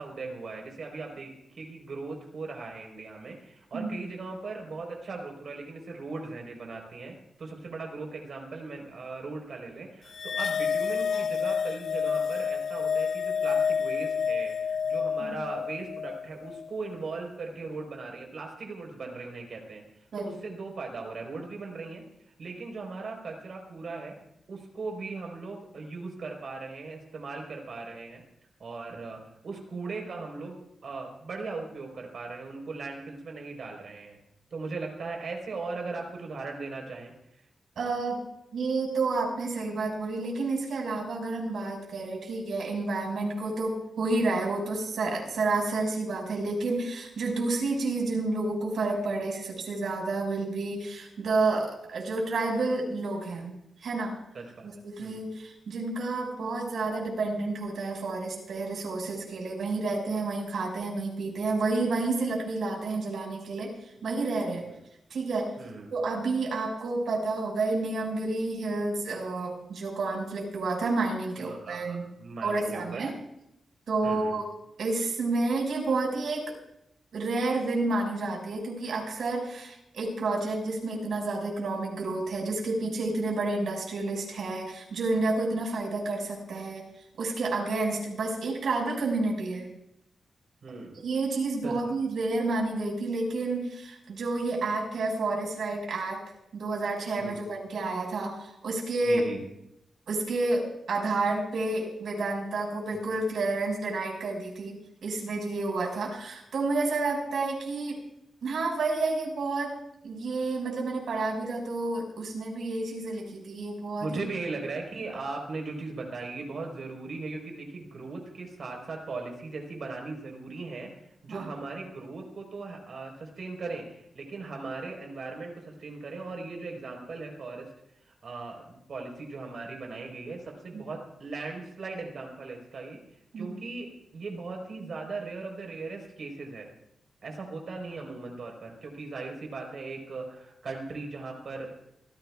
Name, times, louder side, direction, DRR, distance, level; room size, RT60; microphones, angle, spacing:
voice 1, 0.0-22.0 22.4-24.2 24.5-28.2 28.6-34.2 34.5-37.1 54.3-54.7 55.0-55.2 64.0-64.1 64.6-64.7 65.6-65.9 71.4-73.1 74.0-74.4 90.6-91.1 91.6-91.9 97.2-97.4 99.1-99.4 102.9-103.0 114.0-127.7 128.0-133.0 133.4-136.7 137.2-141.7, right 3 dB, 55° right, 1 dB, 4.5 m, -38 dB
sound 1, 10.1-16.7, left 6 dB, 70° left, 0.5 m, -29 dB
voice 2, 37.8-38.2 38.5-54.2 54.6-63.7 64.0-64.6 65.1-65.5 65.9-72.1 72.4-73.1 73.9-74.4 74.8-76.5 77.1-86.8 87.2-89.7 91.0-96.2 96.5-99.3 100.1-104.8 105.0-108.0 108.4-109.7 110.0-114.2 121.3-121.5 130.7-130.8 133.3-133.5, right 3 dB, 70° right, 0 dB, 5.9 m, -30 dB
27.5 x 15.5 x 2.5 m, 0.79 s
wide cardioid pair, 160°, 0 cm